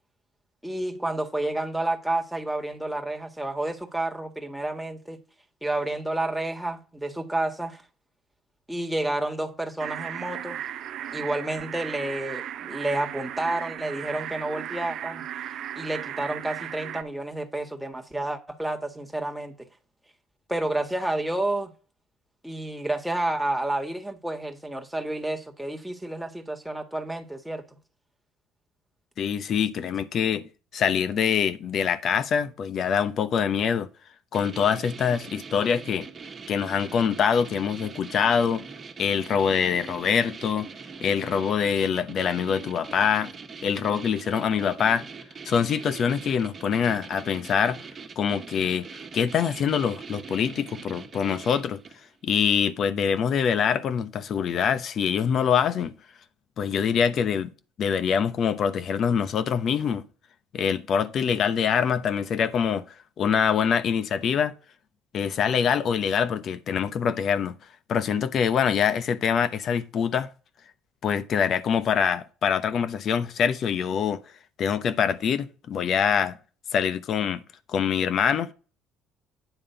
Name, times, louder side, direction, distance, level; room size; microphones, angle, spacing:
voice 1, 0.6-5.2 5.6-7.8 8.7-10.6 11.1-15.2 15.7-19.6 20.5-21.7 22.4-27.6, right 1 dB, 5° right, 1.6 m, -30 dB
Frogs Deafening, 9.8-17.0, right 10 dB, 60° right, 0.7 m, -36 dB
voice 2, 29.2-33.9 34.3-36.1 36.5-38.6 39.0-40.7 41.0-43.3 43.6-45.0 45.4-47.8 48.2-51.8 52.2-55.9 56.6-57.5 57.8-60.1 60.5-62.8 63.2-64.6 65.1-67.5 67.9-70.3 71.0-74.2 74.6-76.4 76.7-77.4 77.7-78.5, left 7 dB, 55° left, 0.8 m, -24 dB
sound 1, 34.3-52.1, right 5 dB, 35° right, 1.5 m, -42 dB
9.2 x 3.7 x 6.8 m
supercardioid pair, 80°, 0 cm